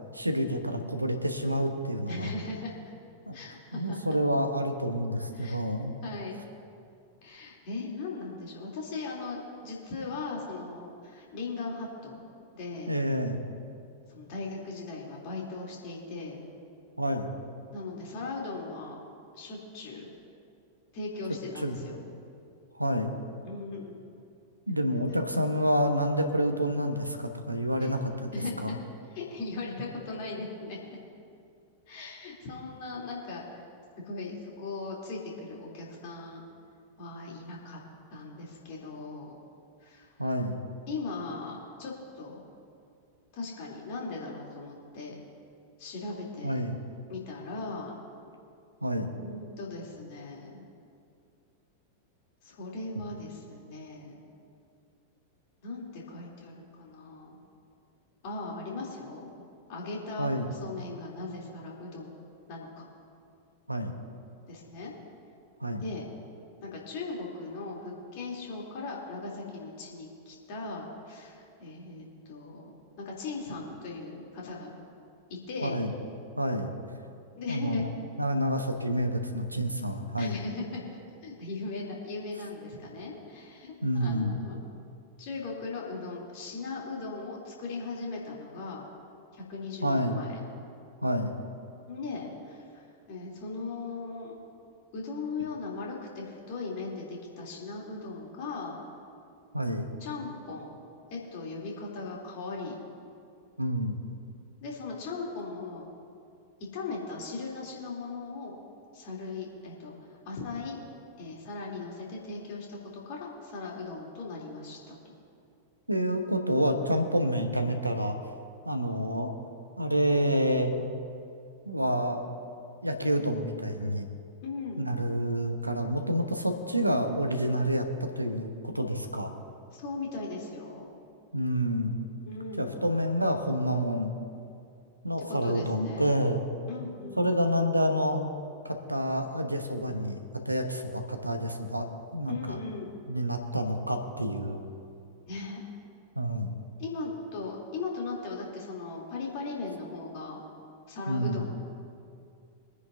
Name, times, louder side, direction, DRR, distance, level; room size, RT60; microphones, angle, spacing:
voice 1, 0.0-2.3 3.3-3.4 3.7-6.0 12.9-13.4 17.0-17.3 21.6-21.8 22.7-23.1 24.7-28.3 28.6-28.7 40.2-40.6 46.4-46.7 48.8-49.1 60.2-60.5 63.7-63.9 65.6-65.8 75.6-75.9 76.4-76.7 77.5-77.8 78.2-80.4 83.8-84.5 89.8-90.2 91.0-91.4 99.5-99.9 103.6-104.0 115.9-118.2 118.6-119.3 119.8-120.7 121.7-122.3 122.8-124.1 124.8-129.3 131.3-132.1 132.6-134.1 135.0-136.4 137.2-138.3 138.6-140.2 140.4-141.9 142.1-142.6 143.1-144.6 146.2-146.6 151.1-151.4, equal, 85° right, 6 dB, 1.1 m, -28 dB
voice 2, 2.1-2.7 3.3-4.0 5.3-5.6 6.0-6.4 7.2-12.3 12.5-12.9 14.1-16.4 17.7-19.0 19.3-20.1 20.9-22.0 23.4-24.0 24.9-25.3 27.8-27.9 28.3-28.7 29.1-31.0 31.9-33.6 34.0-36.4 37.0-37.8 38.1-39.4 39.8-40.4 40.9-42.4 43.3-45.2 45.8-46.6 47.1-47.9 49.2-50.6 52.4-54.2 55.6-57.4 58.2-59.4 59.7-62.1 62.5-62.8 64.5-64.9 65.8-66.1 66.6-72.7 73.0-74.8 75.3-75.8 77.3-77.8 80.2-80.8 81.2-84.6 85.2-88.9 89.5-90.4 91.9-94.4 94.9-98.8 100.0-100.7 101.1-102.8 104.6-105.9 106.7-108.5 108.9-110.8 111.2-115.0 124.4-124.9 129.7-130.9 132.2-132.8 135.3-136.1 136.7-137.3 142.3-143.0 145.3-145.6 146.8-150.4 150.9-151.5, left 3 dB, 45° left, -3 dB, 3.2 m, -38 dB
24.0 x 9.7 x 2.7 m, 2.4 s
figure-of-eight pair, 90°, 0 cm